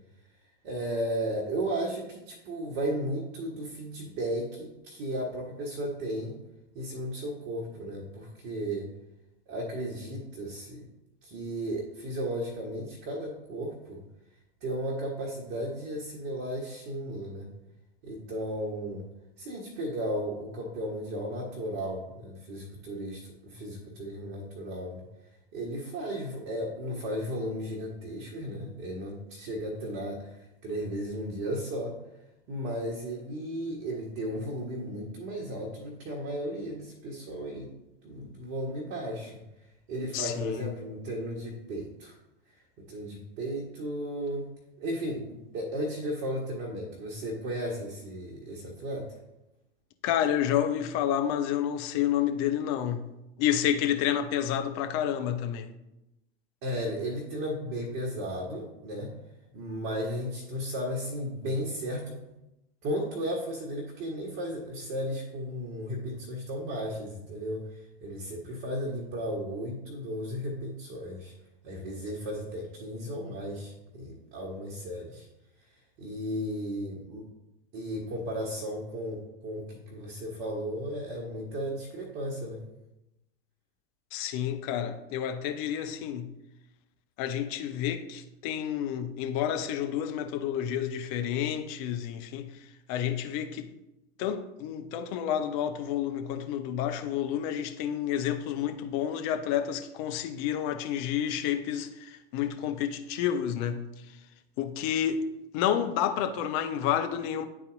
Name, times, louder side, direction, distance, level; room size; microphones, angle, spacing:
voice 1, 0.6-6.3 6.7-8.9 9.5-10.8 11.2-14.0 14.6-17.5 18.0-19.0 19.4-25.1 25.5-30.3 30.6-32.0 32.5-37.7 38.0-39.4 39.9-42.1 42.8-44.5 44.8-49.1 56.6-59.1 59.5-62.2 62.8-67.6 68.0-71.3 71.6-75.3 76.0-77.3 77.7-82.6, equal, 40° right, 1.3 m, -35 dB
voice 2, 40.1-40.7 50.0-53.1 53.4-55.7 84.1-86.3 87.2-92.6 92.9-93.7 94.2-103.9 104.6-105.3 105.5-107.4, left 10 dB, 35° left, 0.6 m, -29 dB
10.0 x 4.1 x 2.6 m
figure-of-eight pair, 90°, 30 cm